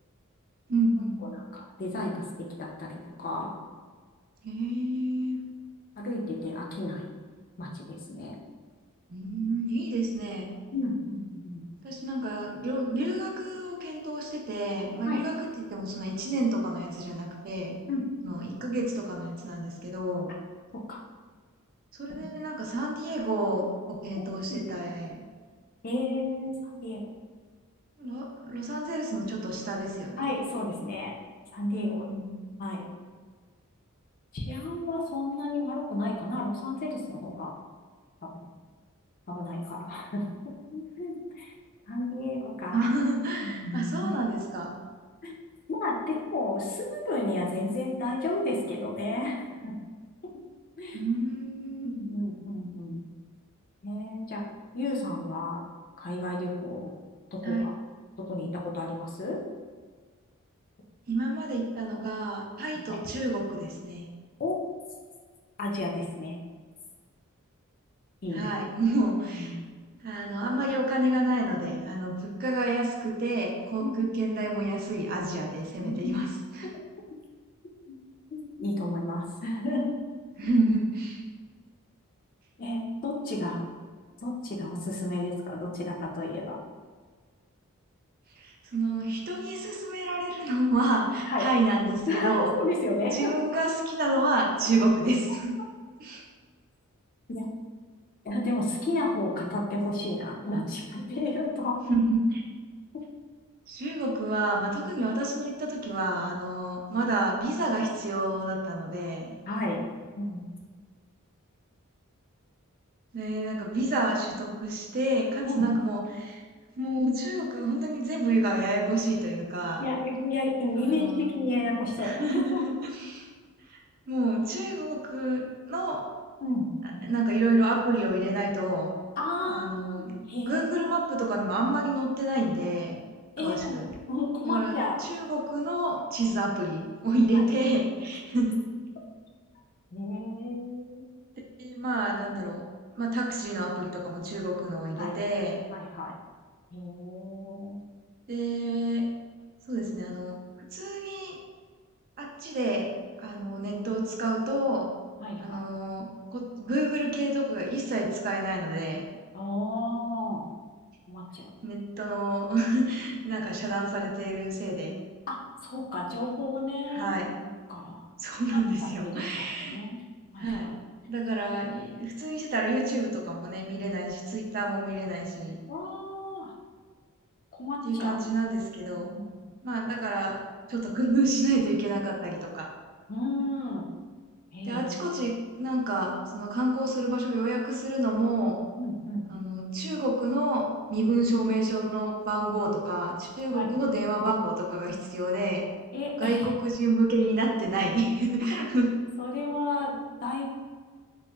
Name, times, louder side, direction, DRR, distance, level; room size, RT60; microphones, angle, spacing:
voice 1, 0.7-1.3 4.4-5.4 9.1-10.5 11.8-15.4 15.6-17.8 18.2-20.3 21.9-25.2 28.0-30.3 31.7-32.4 42.7-44.7 50.9-51.9 57.4-57.7 61.1-64.1 68.3-69.6 70.0-76.3 76.5-76.7 80.4-81.2 88.4-92.6 93.1-95.5 96.0-96.2 101.9-102.4 103.7-109.4 113.1-116.4 116.8-119.8 120.7-121.3 122.0-123.2 123.7-123.8 124.1-126.0 127.0-128.9 129.5-133.0 133.4-133.9 134.4-134.7 135.0-138.6 141.6-142.6 143.0-145.6 148.3-149.1 149.7-150.4 150.7-151.4 152.2-152.9 153.2-154.9 155.4-159.0 161.6-164.9 166.9-167.3 168.2-169.8 170.4-170.7 171.1-175.6 177.8-179.1 179.6-180.4 180.7-182.7 184.6-188.6 189.3-195.6 196.2-198.9, right 1 dB, 40° right, -1 dB, 0.4 m, -29 dB
voice 2, 1.2-2.3 2.6-3.5 6.0-7.0 7.6-8.4 10.7-11.6 15.1-15.2 17.9-18.1 20.9-21.0 22.1-22.3 24.5-24.6 25.8-26.5 26.8-27.0 30.2-31.1 31.5-32.1 32.6-32.9 34.3-37.6 38.2-38.3 39.3-40.2 40.7-41.5 41.9-42.9 43.4-44.2 45.2-45.3 45.7-49.7 50.8-51.0 51.8-53.0 53.8-54.4 54.7-55.6 56.0-56.9 57.3-57.7 58.2-59.4 62.9-63.0 64.4-64.6 65.6-66.4 68.2-68.5 69.3-69.5 73.8-73.9 75.8-76.2 76.7-76.8 77.9-78.0 78.3-80.0 80.4-80.5 82.6-83.7 84.2-86.6 91.3-91.5 92.1-93.3 97.3-97.4 98.2-101.8 109.5-109.8 110.2-110.4 115.4-115.6 119.8-121.1 121.3-122.6 126.4-127.1 129.2-131.0 133.4-133.8 134.1-135.0 137.3-137.5 139.9-141.1 145.0-145.2 145.7-146.1 146.7-147.8 153.4-153.5 155.2-155.6 159.3-160.5 161.1-161.4 165.3-165.4 165.6-168.1 169.0-170.0 170.3-170.7 175.7-176.5 177.6-178.2 179.0-179.4 183.1-183.8 184.5-185.2 188.7-189.3 193.5-193.7 195.9-196.5 198.5-198.6 199.2-200.5, left 2 dB, 40° left, -2 dB, 0.4 m, -32 dB
3.8 x 2.1 x 2.2 m, 1.5 s
head